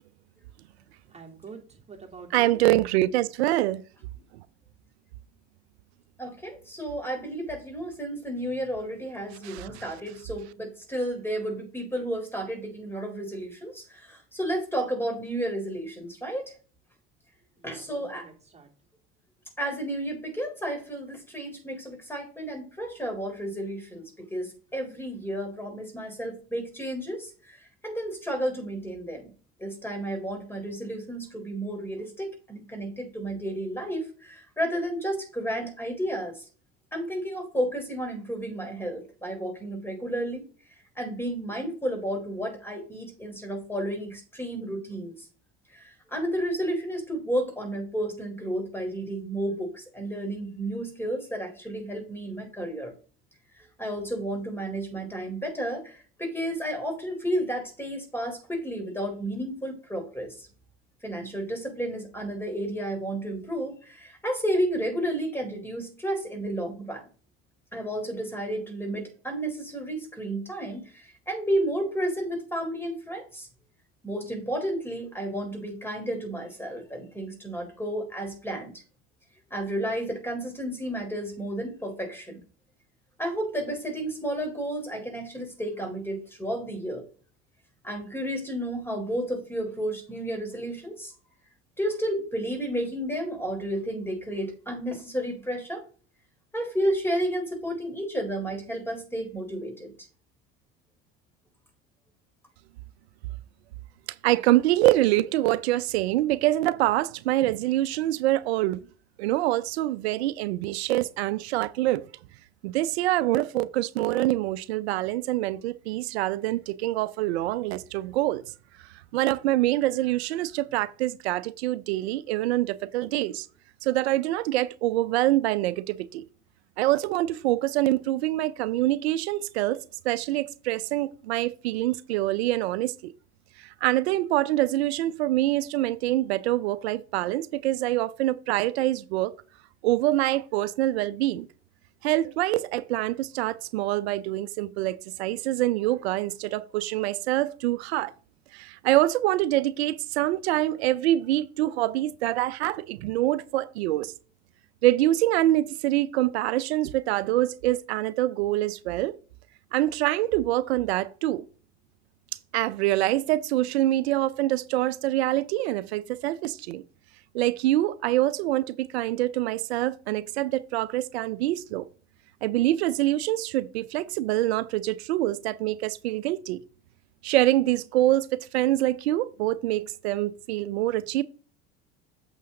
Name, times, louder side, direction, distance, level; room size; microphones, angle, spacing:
voice 1, 1.1-2.6 17.6-18.7, right 5 dB, 20° right, 3.0 m, -46 dB
voice 2, 2.3-3.8 9.4-9.8 104.2-108.8 109.2-112.0 112.6-118.4 119.1-123.5 123.8-126.2 126.8-133.1 133.6-139.3 139.8-141.5 142.0-148.1 148.5-154.1 154.8-159.2 159.7-161.4 162.5-166.8 167.3-171.9 172.4-176.6 177.2-181.2, right 15 dB, 85° right, 0.5 m, -25 dB
voice 3, 6.2-16.5 17.6-18.3 19.6-29.3 29.6-36.4 36.9-40.5 41.0-45.1 45.7-52.9 53.8-60.5 61.0-67.1 67.7-73.5 74.0-78.7 79.5-82.4 83.2-87.0 87.8-91.1 91.8-95.8 96.5-99.9, right 1 dB, 5° left, 3.9 m, -32 dB
8.3 x 6.6 x 3.8 m
hypercardioid pair, 75°, 31 cm